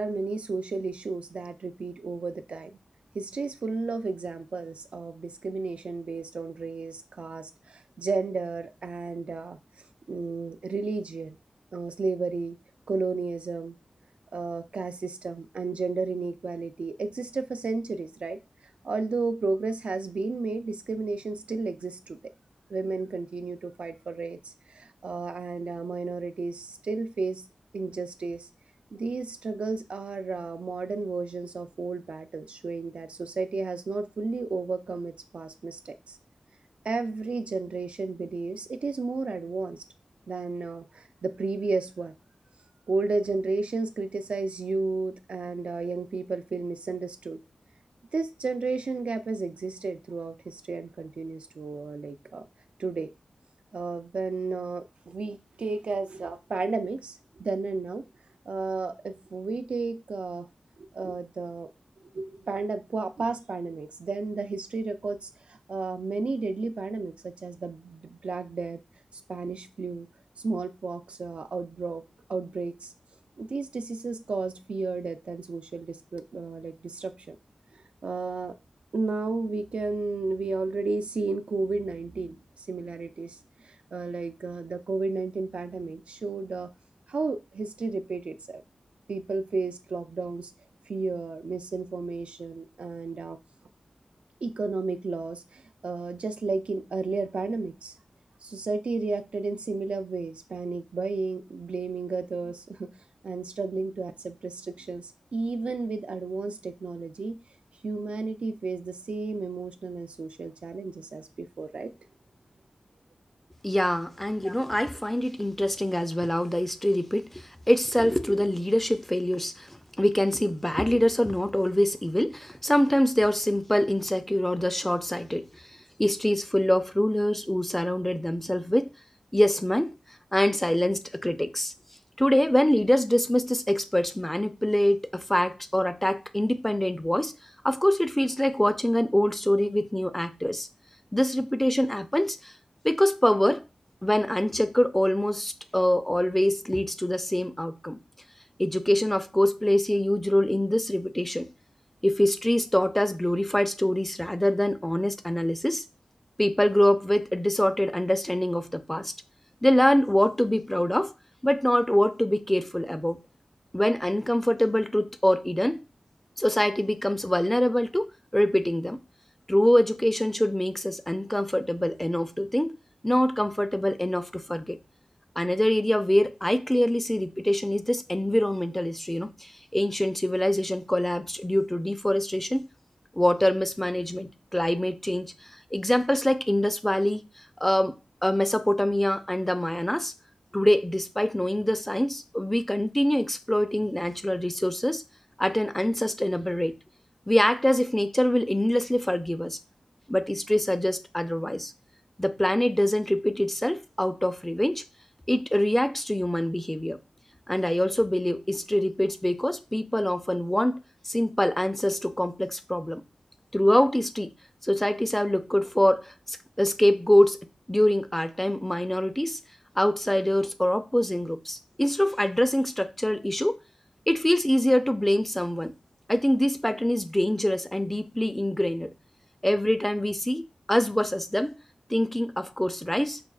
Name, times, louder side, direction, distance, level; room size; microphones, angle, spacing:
voice 1, 0.0-2.8 3.1-9.6 10.1-11.4 11.7-12.6 12.9-13.8 14.3-18.4 18.8-22.2 22.7-27.4 27.7-28.5 28.9-36.2 36.8-39.8 40.3-42.1 42.9-47.4 48.1-52.5 52.8-53.1 53.7-58.0 58.5-60.5 60.8-61.7 62.1-68.8 69.3-70.1 70.4-72.0 72.3-72.9 73.4-77.4 78.0-78.5 78.9-83.4 83.6-86.7 87.1-88.6 89.1-90.5 90.9-93.4 94.4-97.9 98.4-102.9 103.2-107.4 107.8-111.9 113.8-113.9, right 3 dB, 80° right, 0.4 m, -32 dB
voice 2, 113.6-125.5 126.0-128.9 129.3-129.9 130.3-131.7 132.2-137.3 137.6-140.7 141.1-142.5 142.8-143.6 144.0-148.0 148.6-151.5 152.0-155.8 156.4-159.1 159.6-161.1 161.4-163.2 163.7-165.8 166.4-168.1 168.3-169.0 169.5-172.8 173.0-174.8 175.4-182.6 183.2-185.3 185.7-187.2 187.6-188.0 188.2-190.1 190.5-195.0 195.4-196.8 197.3-199.6 200.1-201.7 202.2-204.8 205.3-207.0 207.5-213.0 213.5-214.3 214.6-217.4 217.7-219.4 219.8-223.6 224.1-225.7 226.1-228.9 229.4-230.4 230.7-231.5 231.9-233.2, left 1 dB, 10° left, 0.4 m, -24 dB
5.8 x 2.3 x 2.3 m
wide cardioid pair, 60°, 2 cm